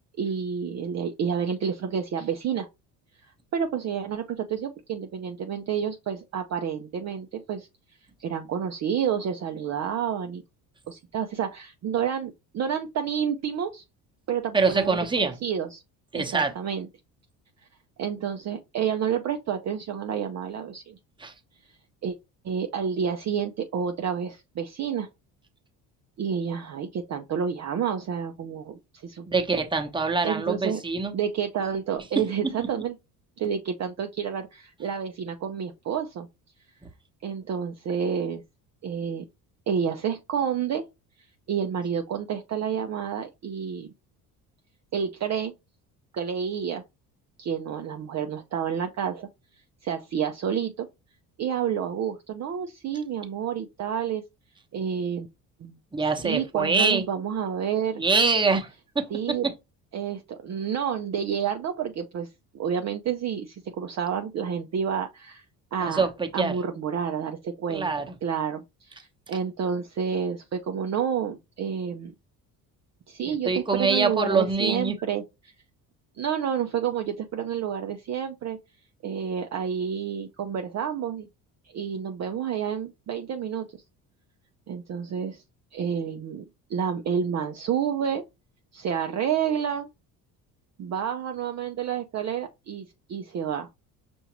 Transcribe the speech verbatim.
y el de- ella ve en el teléfono que decía vecina, pero pues ella no le prestó atención porque independientemente ellos, pues aparentemente, pues eran conocidos, se saludaban y cositas, o sea, no eran, no eran tan íntimos, pero Pero tampoco se eran conocían. desconocidos, Exacto. exactamente. Entonces, ella no le prestó atención a la llamada de la vecina. Eh, eh, al día siguiente, otra vez vecina. Y ella, ay, que tanto lo llama, o sea, como si su- De que tanto hablarán los entonces, vecinos. ¿de qué tanto? Es exactamente, de qué tanto quiere hablar la vecina con mi esposo. Entonces, eh, ella se esconde y el marido contesta la llamada y él cree, creía que no, la mujer no estaba en la casa, se hacía solito y habló a gusto, no, sí, mi amor y tales, eh, Ya se sí, ¿cuándo nos fue. vamos a ver? Llega. Sí, esto, no, de llegar no, porque pues obviamente si, si se cruzaban la gente iba A a, a sospechar. murmurar, a darse cuenta, Claro. claro. Entonces fue como, no, eh, Yo sí, yo te estoy con espero en el ella por lugar de los niños. siempre. No, no, no fue como yo te espero en el lugar de siempre. Eh, ahí conversamos y, y nos vemos allá en veinte minutos. Entonces, el, la, el man sube, se arregla, baja nuevamente las escaleras y, y se va.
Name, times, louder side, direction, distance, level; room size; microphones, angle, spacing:
voice 1, 0.2-2.7 3.5-7.7 8.2-10.4 10.9-13.8 14.3-15.8 16.1-16.9 18.0-21.0 22.0-22.2 22.4-25.1 26.2-29.3 30.2-30.8 31.1-33.0 33.4-36.3 37.2-38.4 38.8-39.2 39.7-40.9 41.5-43.9 44.9-45.5 46.1-46.8 47.4-49.3 49.8-50.9 51.4-54.2 54.7-55.3 55.6-55.8 56.2-58.0 59.1-59.5 59.9-62.3 62.5-65.4 65.7-66.1 66.3-67.9 68.2-72.1 73.1-75.5 76.2-78.6 79.0-81.3 81.6-83.7 84.7-85.4 85.7-86.4 86.7-88.2 88.7-89.9 90.8-93.7, right 7 dB, 35° right, 0.6 m, -29 dB
voice 2, 14.5-15.4 16.1-16.5 21.2-21.3 29.3-31.1 32.6-32.7 55.9-57.0 58.0-58.7 58.9-59.4 65.8-66.6 67.7-68.0 73.3-74.9, right 4 dB, 10° right, 1.0 m, -24 dB
5.6 x 2.6 x 2.9 m
hypercardioid pair, 60°, 47 cm